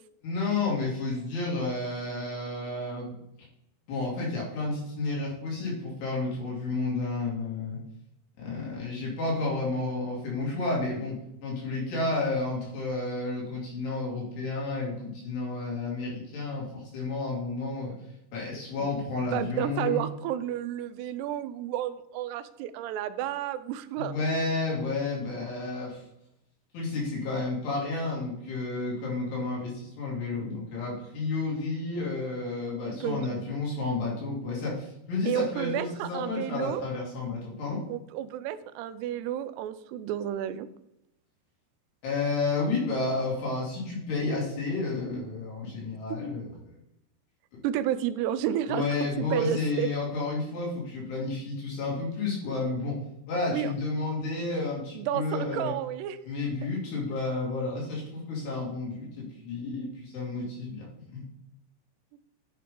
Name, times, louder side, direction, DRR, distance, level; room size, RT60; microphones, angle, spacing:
voice 1, 0.2-3.1 3.9-7.8 8.4-17.9 18.3-20.0 24.0-26.0 26.7-37.8 42.0-46.8 48.7-53.0 53.3-55.7 56.3-60.9 61.1-61.2, left 3 dB, 75° left, -4 dB, 4.7 m, -31 dB
voice 2, 19.3-24.2 32.9-33.3 35.2-36.9 37.9-40.7 46.1-46.2 47.6-48.9 49.2-49.9 53.5-53.7 55.0-56.2, right 11 dB, 85° right, 13 dB, 2.7 m, -31 dB
10.0 x 5.9 x 3.8 m, 0.82 s
omnidirectional pair, 4.8 m